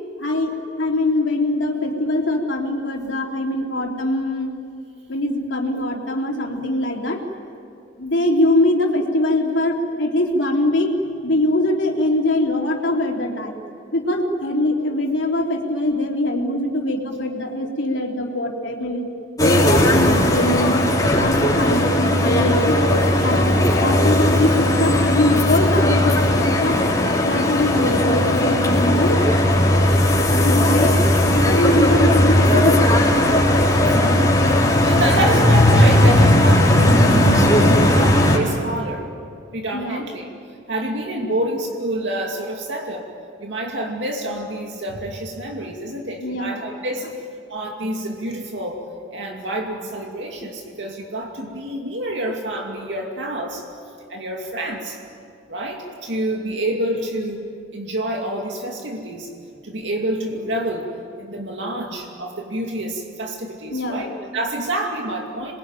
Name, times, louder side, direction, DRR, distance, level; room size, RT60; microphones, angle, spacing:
voice 1, 0.2-4.5 5.1-7.2 8.0-10.9 11.2-13.5 13.9-19.1 19.4-20.9 21.2-22.8 23.2-26.8 27.2-29.2 30.4-31.0 31.2-32.8 39.7-40.0 41.2-41.4 46.2-46.6 63.7-64.1, left 1 dB, 85° left, 0 dB, 3.3 m, -22 dB
sound 1, 19.4-38.4, left 1 dB, 20° left, 4.0 m, -17 dB
voice 2, 33.5-39.1 39.5-40.3 40.7-43.1 43.4-47.1 47.5-48.8 49.1-53.7 54.1-55.0 55.5-59.3 59.6-60.9 61.2-65.6, right 1 dB, 70° right, 1 dB, 2.6 m, -28 dB
27.5 x 21.5 x 9.1 m, 2.4 s
head